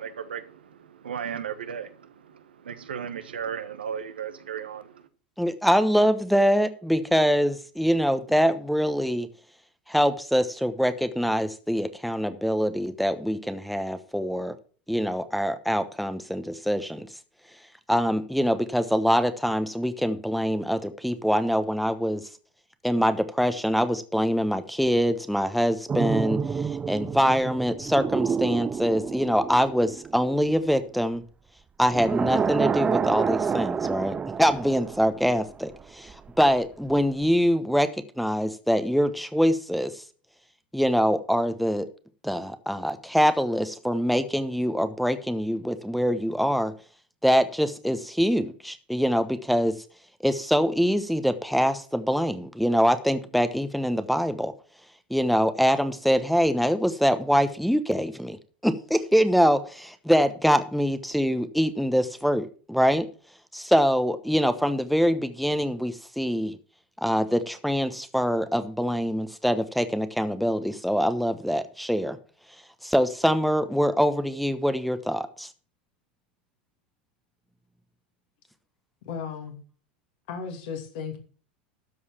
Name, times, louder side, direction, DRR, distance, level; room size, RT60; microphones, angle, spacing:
voice 1, 0.0-5.1, right 7 dB, 90° right, 11 dB, 1.2 m, -36 dB
voice 2, 5.4-9.3 9.9-14.5 14.9-17.1 17.9-22.3 22.8-31.2 31.8-37.9 38.2-40.0 40.7-41.9 42.2-46.7 47.2-49.7 50.2-54.5 55.1-63.1 63.5-66.6 67.0-72.2 72.8-75.5, equal, ahead, 11 dB, 1.1 m, -24 dB
sound 1, 25.9-31.0 31.9-35.8 36.1-36.3, right 6 dB, 20° right, 0.5 m, -29 dB
voice 3, 79.0-79.6 80.3-81.2, left 6 dB, 65° left, 5 dB, 2.5 m, -35 dB
13.0 x 4.7 x 7.2 m, 0.41 s
hypercardioid pair, 95°, 5 cm